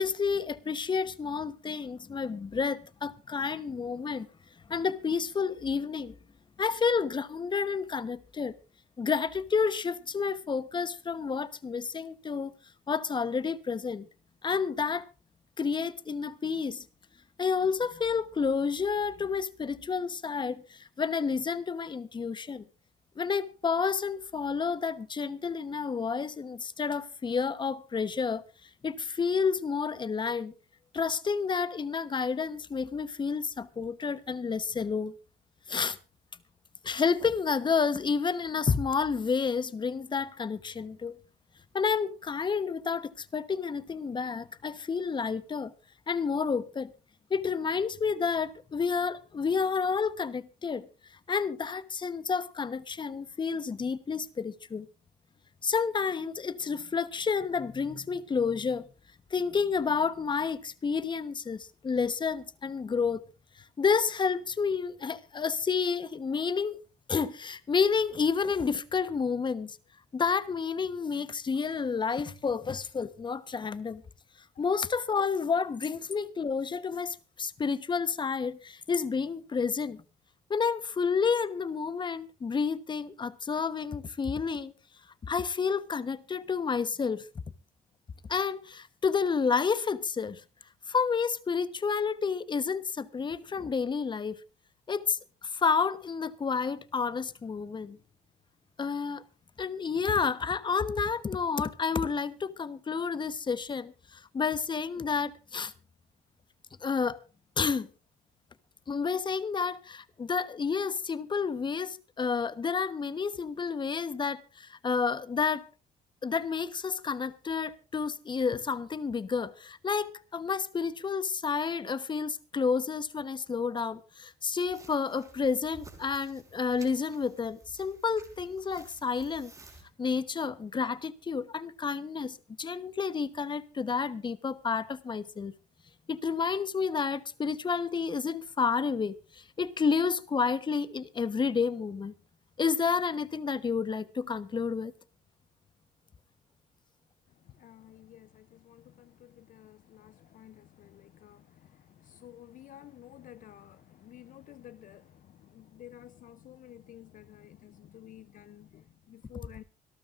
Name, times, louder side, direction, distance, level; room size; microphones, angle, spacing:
voice 1, 0.0-4.3 4.7-6.2 6.6-8.5 9.0-12.5 12.9-14.1 14.4-15.1 15.6-16.8 17.4-22.6 23.2-30.5 30.9-35.1 35.7-36.0 36.8-41.2 41.7-45.7 46.1-46.9 47.3-50.9 51.3-54.9 55.6-58.9 59.3-63.2 63.8-66.8 67.1-69.8 70.1-74.0 74.6-80.0 80.5-84.7 85.3-87.2 88.3-90.4 90.9-94.4 94.9-98.0 98.8-99.2 99.6-105.7 106.8-107.2 107.6-107.9 108.9-115.7 116.2-129.5 130.0-135.5 136.1-142.1 142.6-144.9, left 5 dB, 25° left, 1.1 m, -30 dB
sound 1, 124.7-129.8, right 3 dB, 20° right, 4.4 m, -54 dB
voice 2, 147.5-159.6, left 11 dB, 50° left, 0.6 m, -52 dB
25.5 x 12.5 x 2.5 m
cardioid pair, 110°, 17 cm